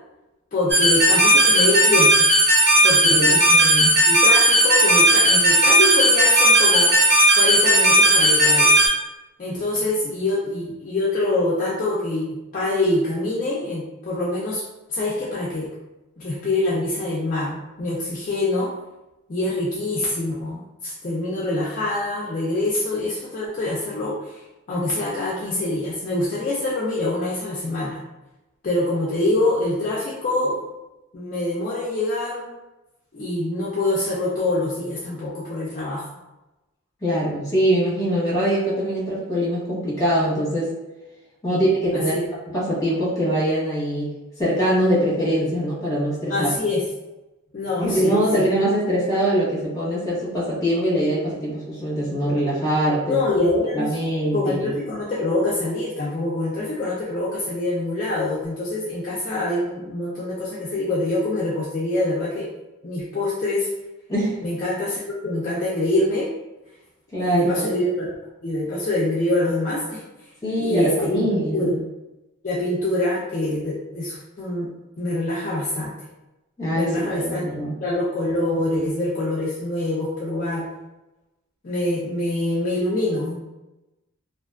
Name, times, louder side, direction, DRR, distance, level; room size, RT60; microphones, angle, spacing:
voice 1, 0.5-2.3 2.8-3.4 4.1-6.9 7.3-8.8 9.4-14.6 14.9-15.7 16.2-18.7 19.3-28.0 28.6-30.6 31.1-32.6 33.1-36.0 41.5-41.6 41.9-42.3 46.3-46.8 47.5-48.5 53.1-54.0 54.3-62.5 62.8-63.7 64.4-66.3 67.2-68.1 68.4-70.0 70.6-71.8 72.4-74.7 75.0-75.9 76.8-77.5 77.8-80.7 81.6-83.5, left 2 dB, 40° left, -6 dB, 0.3 m, -25 dB
crazy sampling audiopaint, 0.7-8.9, equal, 50° right, 0.7 m, -15 dB
voice 2, 3.0-3.9 37.0-40.7 41.4-41.7 41.9-42.1 42.5-46.5 47.8-53.2 53.7-54.7 64.1-64.4 67.1-67.8 70.4-71.7 76.6-77.8, equal, 15° left, -8 dB, 1.0 m, -23 dB
2.4 x 2.2 x 2.3 m, 1.0 s
head